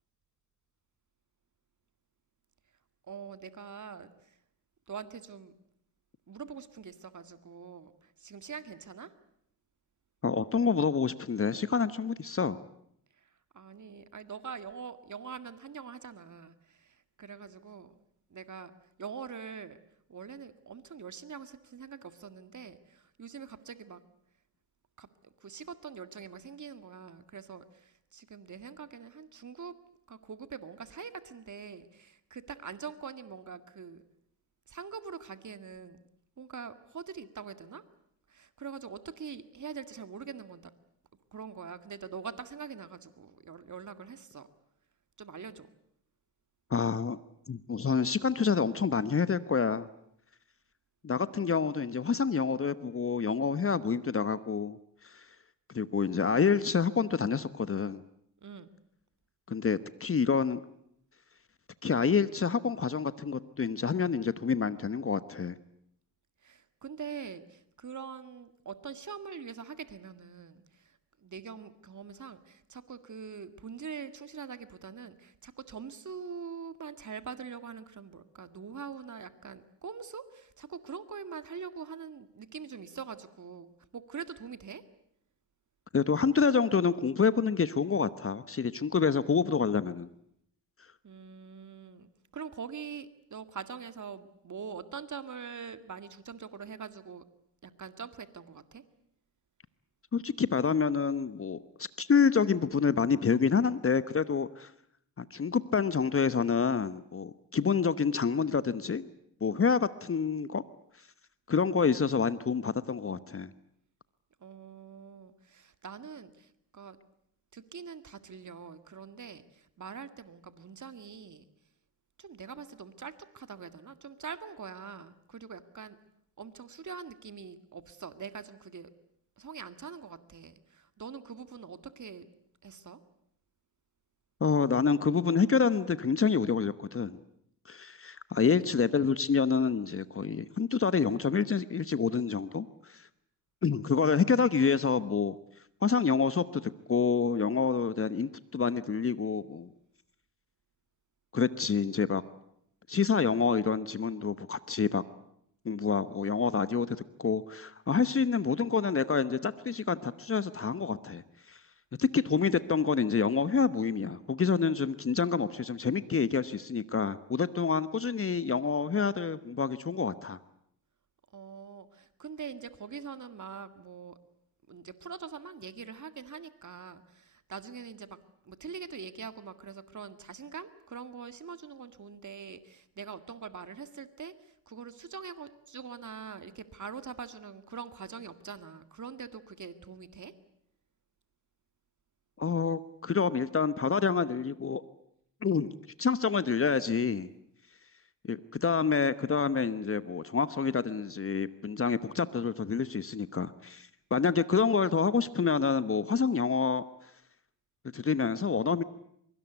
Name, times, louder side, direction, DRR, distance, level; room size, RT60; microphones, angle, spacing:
voice 1, 3.1-4.4 4.9-5.5 6.3-9.1 13.2-17.9 18.3-19.8 20.1-24.0 25.0-25.1 25.4-29.8 30.1-34.0 34.7-36.0 36.4-37.8 38.3-40.7 41.3-44.5 45.2-45.7 58.4-58.7 66.4-84.8 91.0-97.2 97.6-98.8 114.4-117.0 117.5-121.5 122.2-126.0 126.4-128.9 129.4-132.3 132.6-133.0 171.3-174.2 174.7-178.2 178.4-190.3, right 6 dB, 35° right, 12 dB, 2.0 m, -44 dB
voice 2, 10.2-12.6 46.7-47.2 47.5-49.9 51.0-54.8 55.7-58.0 59.5-60.6 61.8-65.6 85.9-90.1 100.1-104.7 105.2-109.1 109.4-110.6 111.5-113.5 134.4-137.2 137.7-143.0 143.6-145.4 145.8-149.7 151.3-152.2 152.9-155.0 155.6-161.2 161.5-161.6 162.0-170.4 192.4-194.8 195.4-195.7 196.0-197.3 198.3-206.8 207.9-208.8, left 6 dB, 25° left, 17 dB, 1.0 m, -28 dB
24.0 x 23.5 x 8.2 m, 0.70 s
figure-of-eight pair, 45°, 48 cm